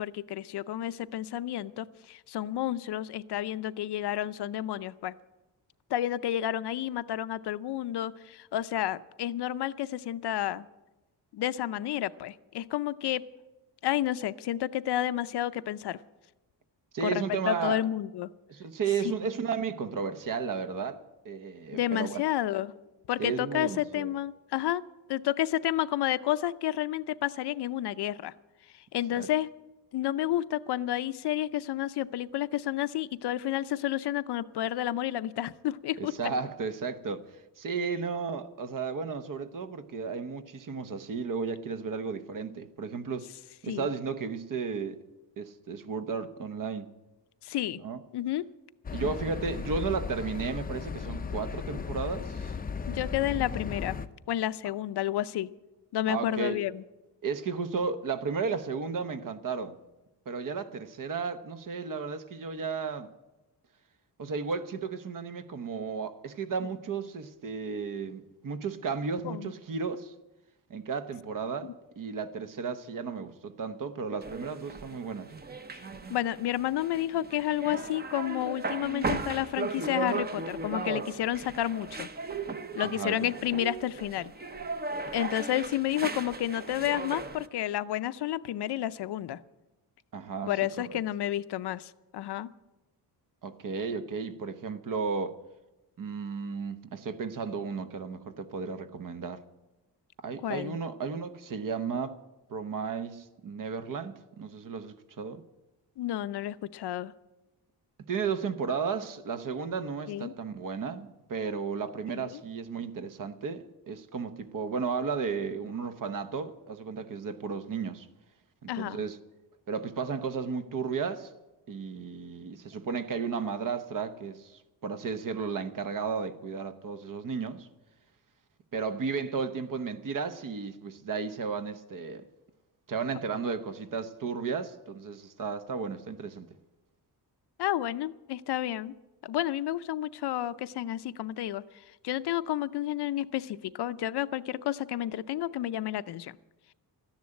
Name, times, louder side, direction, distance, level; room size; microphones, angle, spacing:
voice 1, 0.0-5.1 5.9-10.7 11.3-13.2 13.8-16.0 17.0-18.3 21.7-22.7 23.1-24.8 25.1-28.3 28.9-29.5 29.9-36.1 43.7-43.9 47.4-47.8 48.1-48.4 52.9-54.0 54.3-55.5 55.9-56.8 69.2-69.5 71.6-71.7 76.1-82.1 82.7-84.3 85.1-89.4 90.5-92.5 100.4-100.8 106.0-107.1 110.1-110.3 112.1-112.4 118.7-119.0 137.6-139.0 139.2-141.6 142.0-146.3, left 13 dB, 75° left, 0.6 m, -31 dB
voice 2, 16.9-17.8 18.5-22.2 23.2-24.1 29.2-29.3 36.0-37.2 37.6-43.3 43.6-45.0 45.4-46.9 47.8-48.0 48.9-52.5 56.1-56.6 57.2-59.8 60.3-63.1 64.2-70.1 70.7-71.7 72.0-75.3 82.8-83.3 90.1-90.5 90.8-91.0 93.4-95.4 96.0-99.4 100.2-102.2 102.5-105.4 108.1-118.1 118.6-119.2 119.7-121.3 121.7-127.7 128.7-132.2 132.9-136.5, right 5 dB, 50° right, 1.0 m, -34 dB
sound 1, 48.8-54.1, left 5 dB, 20° left, 0.5 m, -36 dB
sound 2, 74.2-87.5, right 3 dB, 25° right, 0.7 m, -37 dB
13.0 x 10.5 x 8.7 m
wide cardioid pair, 130°, 40 cm